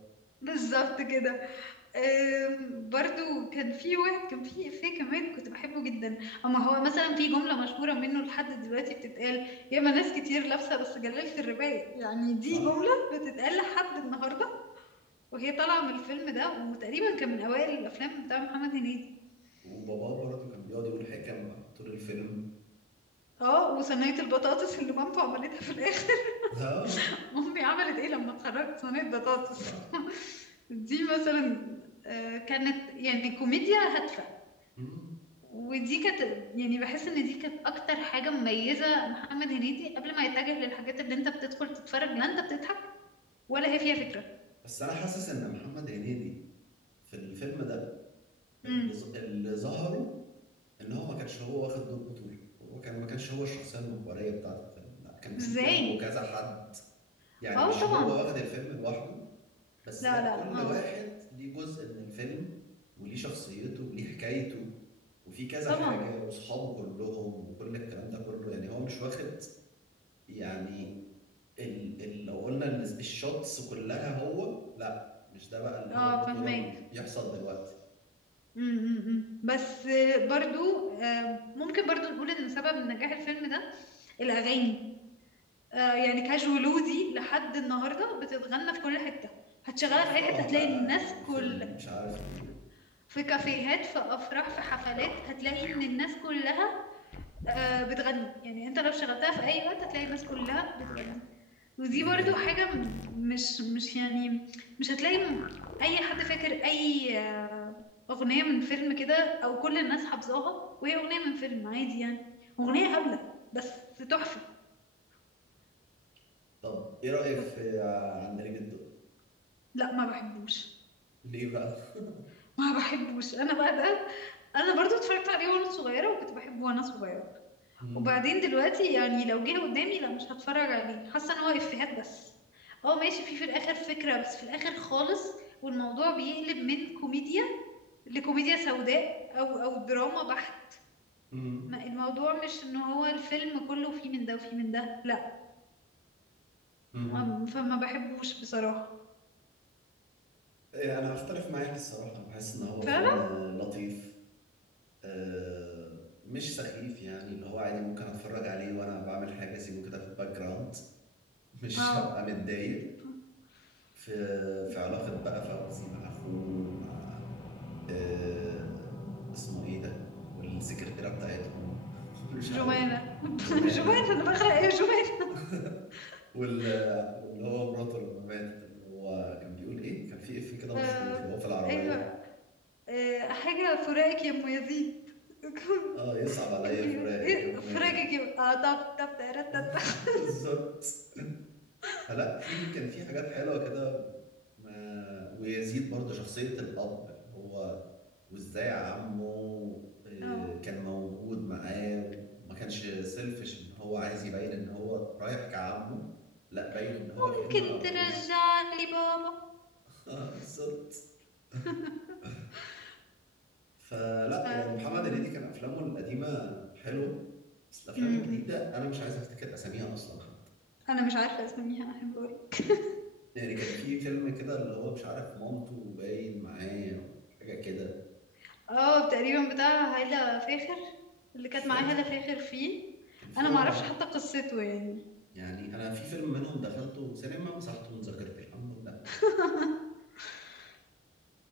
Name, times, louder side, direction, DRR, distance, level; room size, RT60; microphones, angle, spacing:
voice 1, 0.4-14.5 15.3-19.0 23.4-26.5 26.9-34.3 35.4-41.3 41.6-42.7 43.5-44.2 48.6-48.9 55.4-56.0 57.5-58.2 60.0-60.8 65.7-66.0 75.9-76.6 78.5-83.6 84.2-84.8 85.7-89.1 89.8-91.0 91.3-91.7 93.1-96.7 97.5-101.2 101.8-105.4 105.8-107.8 108.1-110.5 110.8-112.2 112.6-113.2 113.5-113.7 114.1-114.4 119.7-120.7 122.6-127.2 127.9-132.2 132.6-135.3 135.6-137.5 138.1-139.0 139.3-140.5 141.7-145.2 146.9-148.9 152.9-153.2 161.8-162.1 163.0-163.1 172.5-175.3 176.6-176.7 180.7-181.2 181.6-182.1 182.9-184.9 185.4-185.9 186.7-187.4 187.7-190.2 191.8-192.1 192.4-192.6 200.2-200.5 207.2-209.3 211.6-211.9 212.5-212.9 214.4-215.2 218.0-218.4 220.9-222.9 223.6-223.8 228.4-230.9 231.3-232.7 233.4-235.0 239.0-239.7 240.2-240.7, left 3 dB, 60° left, 5 dB, 1.4 m, -30 dB
voice 2, 19.6-22.4 26.5-27.0 29.6-29.8 34.8-35.1 44.6-46.3 47.1-47.8 48.6-50.1 50.8-52.3 52.6-56.6 57.4-59.1 59.8-62.5 63.0-64.7 65.2-69.3 70.3-70.9 71.6-74.5 74.7-74.9 75.3-77.6 89.9-92.4 101.9-102.4 116.6-118.8 121.2-122.1 127.8-128.1 141.3-141.6 146.9-147.2 150.7-154.1 155.0-160.8 161.5-162.8 164.0-167.2 167.9-169.0 169.3-169.9 170.3-172.7 173.4-174.0 175.3-175.6 175.9-176.0 176.3-181.9 185.9-188.0 189.5-189.9 190.2-191.3 192.1-194.1 194.6-197.8 198.3-199.8 200.0-206.0 206.5-208.1 209.9-211.0 211.5-211.7 212.2-212.5 213.8-217.1 217.7-220.3 223.3-227.1 227.4-227.9 231.5-232.1 233.2-233.8 235.3-238.9, right 1 dB, 65° right, -1 dB, 3.0 m, -37 dB
sound 1, 92.1-92.5 94.5-95.8 97.1-97.8 99.8-101.1 102.5-103.1 105.1-106.5 107.8-107.9, left 3 dB, 45° left, 0.8 m, -43 dB
sound 2, 164.9-174.7, left 1 dB, 25° left, 1.2 m, -43 dB
13.5 x 10.0 x 4.3 m, 0.95 s
head